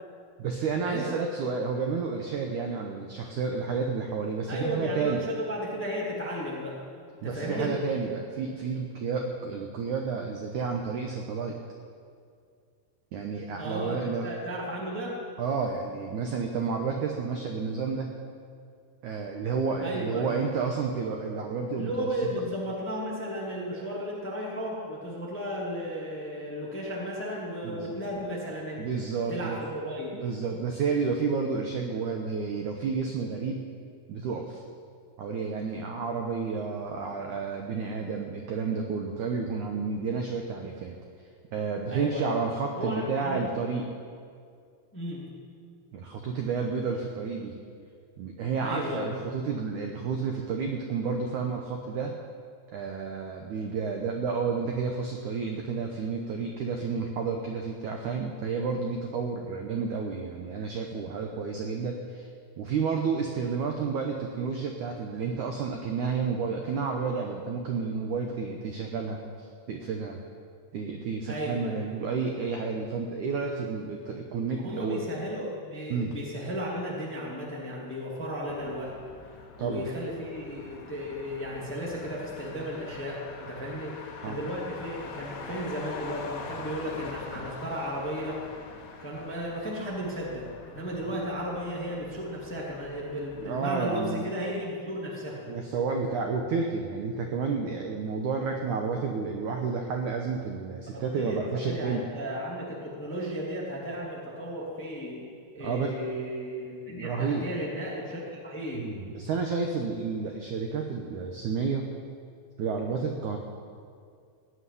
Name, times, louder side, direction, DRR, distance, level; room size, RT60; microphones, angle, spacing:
voice 1, 0.4-5.2 7.2-11.6 13.1-14.3 15.4-18.1 19.0-22.4 27.6-28.0 28.8-29.6 30.1-33.6 34.1-34.6 35.2-40.9 41.5-43.9 45.9-47.6 48.2-52.2 52.7-62.3 62.6-70.2 70.7-75.0 75.9-76.2 79.6-79.9 84.2-84.4 93.4-94.3 95.5-102.0 105.6-105.9 106.9-107.4 108.8-111.8 112.6-113.4, right 5 dB, 90° right, 2 dB, 1.7 m, -31 dB
voice 2, 4.5-6.8 7.2-7.8 13.6-15.2 19.8-20.4 21.8-28.9 29.3-30.2 41.9-42.3 42.8-43.4 44.9-45.3 48.6-49.1 71.3-71.9 74.6-78.9 79.3-88.5 89.0-95.4 100.9-105.3 105.5-108.9, equal, 10° left, -3 dB, 0.6 m, -34 dB
Motor vehicle (road), 78.5-93.5, left 4 dB, 70° left, 1.7 m, -44 dB
17.0 x 5.9 x 9.8 m, 2.3 s
omnidirectional pair, 4.9 m